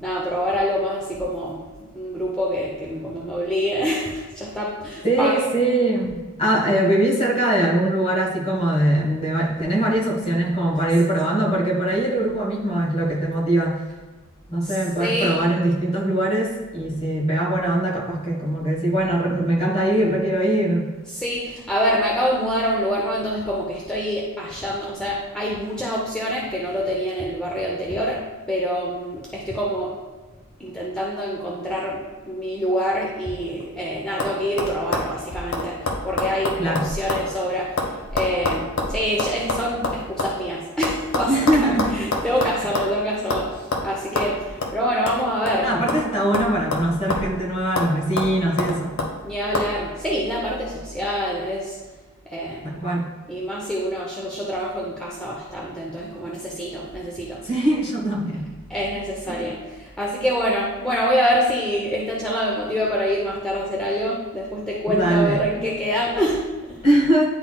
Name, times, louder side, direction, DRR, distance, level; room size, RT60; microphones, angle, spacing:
voice 1, 0.0-5.5 14.6-14.7 15.0-15.4 21.1-28.2 28.5-29.9 30.6-45.7 49.2-51.8 52.3-52.6 53.3-57.4 58.7-66.8, equal, 5° left, -5 dB, 0.7 m, -26 dB
voice 2, 5.0-13.8 14.5-20.9 36.6-36.9 41.3-42.0 45.6-49.0 52.6-53.0 57.4-58.5 59.3-59.4 64.9-65.4 66.8-67.2, right 1 dB, 30° left, -2 dB, 1.4 m, -21 dB
sound 1, 33.4-33.8 34.2-34.3 34.6-37.3 37.5-40.3 40.8-43.0 43.3-43.5 43.7-43.9 44.2-44.3 44.6-44.7 45.1-46.1 46.3-47.4 47.8-47.9 48.2-49.1 49.5-49.7, left 2 dB, 70° left, 1.0 m, -26 dB
10.0 x 4.0 x 2.3 m, 1.3 s
head